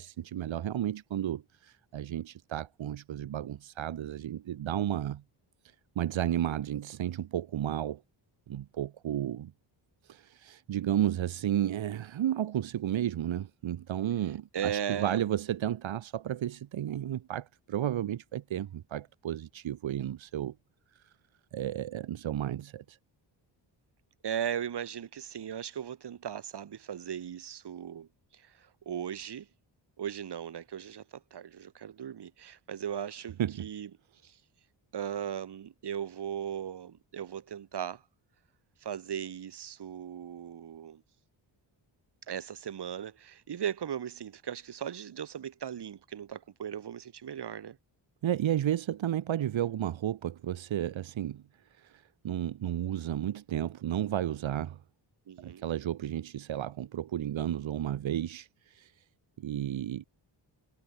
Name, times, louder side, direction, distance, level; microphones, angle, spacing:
voice 1, 0.0-5.2 5.9-8.0 8.5-9.5 10.1-20.5 21.5-23.0 33.4-33.6 48.2-51.4 51.8-54.8 55.4-58.9 59.4-60.0, right 11 dB, 90° right, 2.9 m, -32 dB
voice 2, 14.5-15.2 24.2-29.5 30.0-33.9 34.2-34.4 34.9-38.0 38.8-41.0 42.3-47.8 55.3-55.6, right 9 dB, 60° right, 5.4 m, -37 dB
wide cardioid pair, 170°, 45 cm